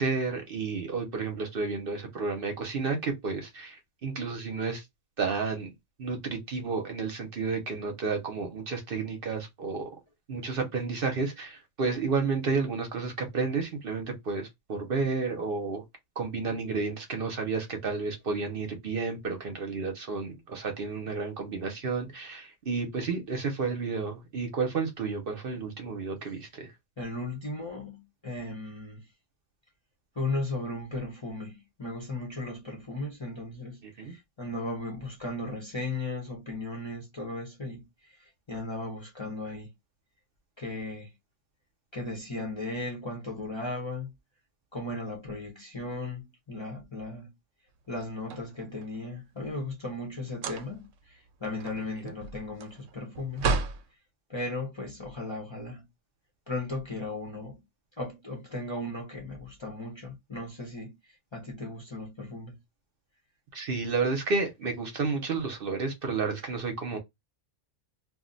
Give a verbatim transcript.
hacer y hoy, por ejemplo, estuve viendo ese programa de cocina que pues incluso si no es tan nutritivo en el sentido de que no te da como muchas técnicas o muchos aprendizajes, pues igualmente hay algunas cosas que aprendes simplemente pues por ver o combinan ingredientes que no sabías que tal vez podían ir bien, pero que en realidad son, o sea, tienen una gran combinación. Y pues sí, ese fue el video. ¿Y cuál fue el tuyo? ¿Cuál fue el último video que viste? El último em, fue uno sobre un perfume. Me gustan mucho los perfumes, entonces Ujú. andaba bu- buscando reseñas, opiniones, todo eso y, y andaba buscando ahí qué, qué decían de él, cuánto duraba, cómo era la proyección, la, la, las notas que tenía. A mí me gusta mucho ese tema. Lamentablemente no tengo muchos perfumes, pero pues ojalá, ojalá pronto quiera uno, ob- obtenga uno que me gusta mucho. No sé si a ti te gustan los perfumes. Sí, la verdad es que me gustan mucho los olores, pero la verdad es que no soy como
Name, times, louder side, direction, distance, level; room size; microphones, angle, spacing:
voice 1, 0.0-4.8 5.2-5.7 6.0-9.9 10.3-15.8 16.2-26.7 33.8-34.1 63.5-67.0, right 4 dB, 55° right, 0.8 m, -31 dB
voice 2, 27.0-29.0 30.2-37.9 38.2-39.7 40.6-41.1 41.9-44.1 44.7-47.3 47.9-53.4 54.3-55.9 56.5-57.6 58.0-61.0 61.3-62.6, left 2 dB, 30° left, 0.6 m, -36 dB
sound 1, 47.9-49.1 50.3-50.9 51.3-53.8, right 4 dB, 90° right, 0.9 m, -33 dB
2.4 x 2.1 x 3.8 m
omnidirectional pair, 1.2 m